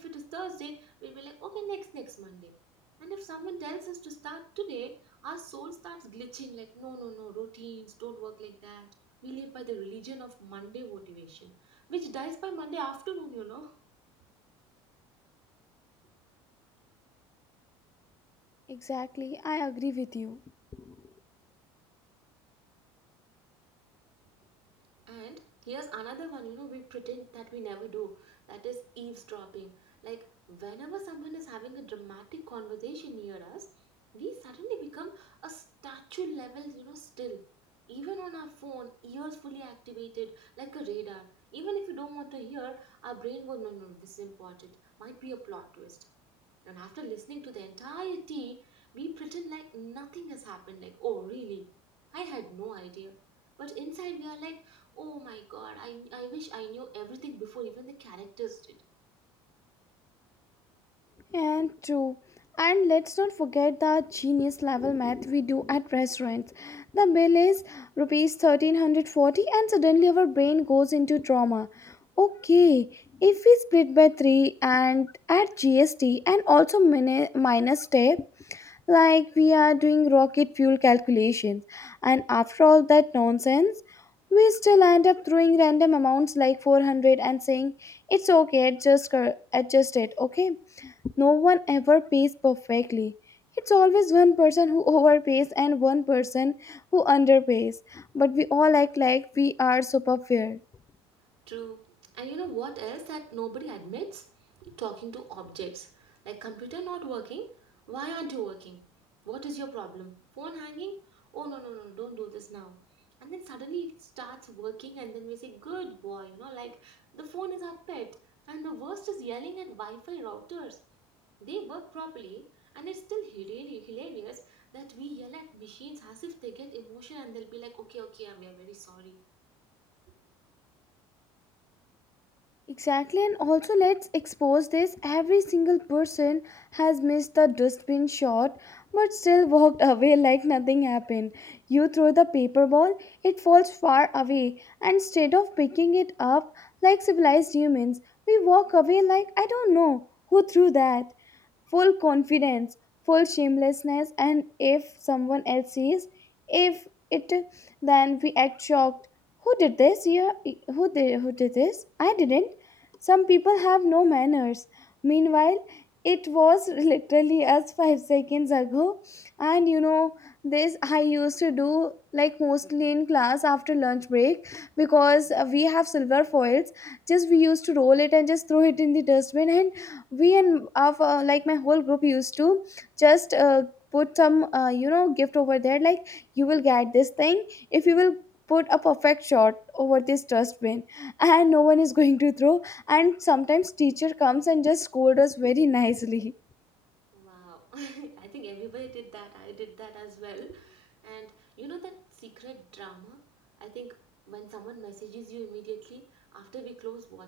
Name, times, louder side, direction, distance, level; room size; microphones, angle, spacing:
voice 1, 0.0-2.5 3.0-8.9 9.2-13.8 25.1-33.7 34.1-37.5 37.9-44.7 45.0-46.0 46.6-51.7 52.1-53.1 53.6-58.8 101.5-101.8 102.1-108.8 109.2-112.8 113.2-118.2 118.5-120.8 121.4-122.5 122.7-129.2 197.1-203.2 203.6-204.0 204.3-207.2, right 6 dB, 80° right, 3.5 m, -40 dB
voice 2, 18.7-20.4 61.3-62.1 62.6-78.2 78.5-83.7 84.3-93.1 93.7-100.6 132.8-148.0 148.3-150.0 150.3-151.1 151.7-152.7 153.1-156.0 156.5-156.8 157.1-157.4 157.8-158.9 159.5-162.5 163.1-164.6 165.0-165.8 166.0-170.1 170.4-188.1 188.5-196.3, left 4 dB, 20° left, 0.5 m, -22 dB
16.5 x 7.5 x 5.0 m
hypercardioid pair, 70°, 14 cm